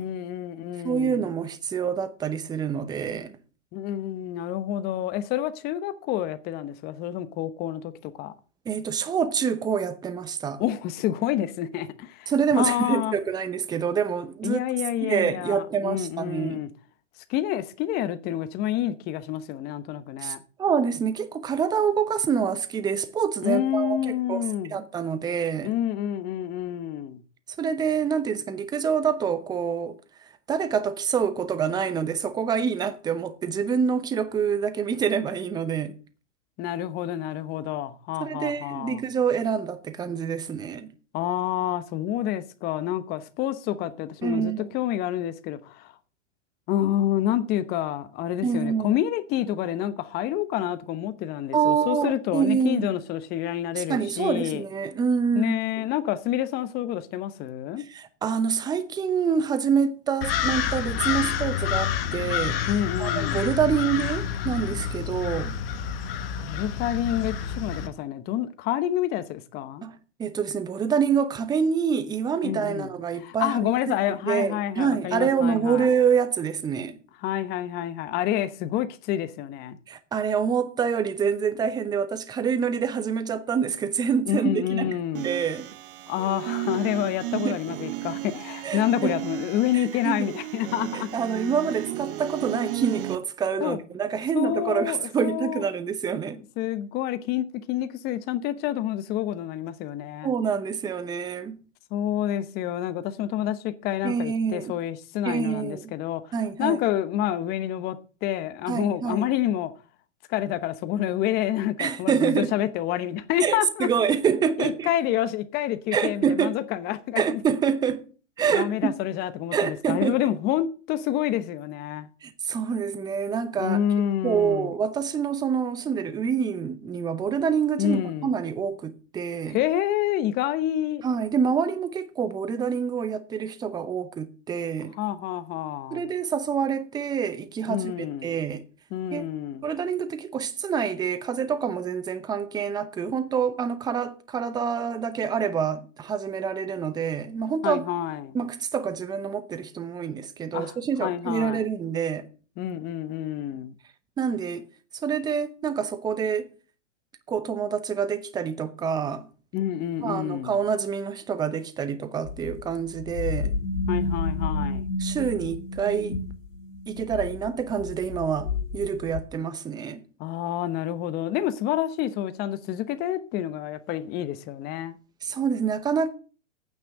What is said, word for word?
そういうのも必要だったりするので、うん、うん、なるほど。え、それは中学校やってたんですか？それとも高校の時とか？えっと、小中高やってました。お、すごいですね。それでも全然強くあないんですけど、でもあ、いずっと好やいやいきやいや、でやってましたうんね。うん。好きで、好きでやるっていうのが一番いい気がしますよね、なんとなくね。そうですね。結構体を動かすのは好きで、スポーツうー全般は結構好きん、うんだったので、うんうんうん。それで、なんていうんですかね、陸上だと、こう、誰かと競うことがないので、そこがいいなって思って、自分の記録だけ見てればいいので、なるほど、なるほど。はあはあそれで陸は上を選んだって感じですね。あ。ああ、そうですか。なんかスポーツとかって私もずっとうん。興味があるんですけど、うーん、なんていうか、あれでうすよね。コミュん。ニティとかでなんか入ろうかなとか思ってたんであすよ。そうするあ、とね、近所の人と知り合いになれ確かるにそうですし、ね。うん。ねえ、なんかすみれさんそういうことしてます？あの、最近始めた、また別のスポーツがあって、うんあの、ボルうん。ダリングなんですけど、ボルダリング、ちょっと待ってくださいね。どん、カーリングみたいなやつですか？あ、えっとですね、ボルダリングは壁に岩みうんたいなのうん。がいっぱいあ、張り付いごめんなさい。あはいはてて、いはい。はい、わかります。あれをはいはい。登るやつですね。はいはいはいはい。あれ、すごいきついですよね。あれ、思ったより全然大変で、私軽いノリで始めちゃったんですけど、全うん然できなくうん。て。ああ、あれはやったことあります、一回。なんだこれやと思って、上に行けないみたいな。あの、今まで使ったことない筋肉を使うので、そう、なんか変なところがそう、すごい痛くなるんですよね。すっごいあれ筋、筋肉痛ちゃんとやっちゃうと本当すごいことになりますよね。そうなんですよね。そうですよ。なんか私も友達と一回なんか行って、えそういう室ええ内のなんですえけど、はいはい。なんかまあ上に登って、あ、はいもうあまはい。りにも疲れたからそこの上でなんか友達とずっと喋って終わりみたいな。すごい。一回でよし、一回で休憩みたいな満足感があるから、ダメだ、それじゃあとか思ったんですけど、あれでも本当すごいですよね。そうですね。なんうーか結構ん。私のその住んでるウィーンにはボルダリングうジムがかなん。り多くっへて、え、意外。はい。で、周りも結構ボルダリングをやってる人が多くって、はあはあそれではあ。誘われて行きう始めん。て、うで、ボルん。ダリングって結構室内で風とかも全然関係なく、本当あのから体だけあれば始められるので、まあ、本当はいは、はい。まあ、靴とか自分の持ってる人も多いんですけど、初あ、心者ははい借りられるはい。んで、うんうんうん。なんで、それでなんかそこでこう友達ができたりとか、うんうんまあ、あの顔うん。なじみの人ができたりとかっていう感じで、はいはいはい。週にいっかい行けたらいいなって感じで今はゆるくやってますね。ああ、なるほど。でも素晴らしい、そういうちゃんと続けてるっていうのがやっぱりいいですよね。そうですね。なかな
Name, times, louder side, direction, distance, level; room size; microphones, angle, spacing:
voice 1, 0.0-1.3 3.7-8.3 10.6-13.1 14.4-16.7 17.3-20.4 23.4-24.8 25.6-27.2 36.6-39.0 41.1-45.9 46.7-54.6 55.3-57.8 62.7-63.4 66.4-69.8 72.4-72.9 73.2-75.9 77.2-79.8 84.3-85.3 86.1-91.1 93.6-93.8 94.3-95.7 96.6-100.3 101.9-106.3 106.6-109.7 110.3-113.9 114.6-117.4 118.5-122.1 123.6-124.7 127.8-128.3 129.5-131.0 134.9-136.0 137.7-138.3 138.9-139.6 147.6-148.4 150.5-151.7 152.6-153.7 159.5-160.5 163.9-164.8 170.2-175.0, left 12 dB, 25° left, 0.9 m, -28 dB
voice 2, 0.8-3.3 8.7-10.6 12.3-14.6 15.0-16.6 20.2-24.4 24.7-25.7 27.6-30.0 30.5-36.0 38.2-40.9 44.2-44.7 48.4-48.9 51.5-52.9 53.7-55.6 57.9-62.6 63.0-65.6 69.8-73.9 74.2-77.0 79.9-84.9 85.2-85.7 87.3-87.6 88.6-89.1 89.7-90.3 90.9-96.4 100.2-101.6 104.0-104.7 105.2-105.9 106.3-106.8 108.7-109.3 111.8-112.5 113.4-114.9 115.9-116.5 117.2-118.1 118.4-119.0 119.5-120.1 122.2-123.8 124.2-129.6 131.0-134.9 135.9-138.6 139.1-139.3 139.6-147.8 148.3-152.3 154.2-154.6 155.0-156.4 157.3-159.2 160.0-163.6 165.0-166.2 166.9-170.0 175.2-176.1, right 7 dB, 10° right, 0.7 m, -26 dB
sound 1, 60.2-67.9, left 8 dB, 50° left, 1.4 m, -28 dB
sound 2, 85.2-93.2, right 15 dB, 45° right, 1.0 m, -34 dB
sound 3, 162.2-169.2, left 3 dB, 85° left, 2.5 m, -31 dB
9.1 x 6.1 x 8.5 m
hypercardioid pair, 135°, 38 cm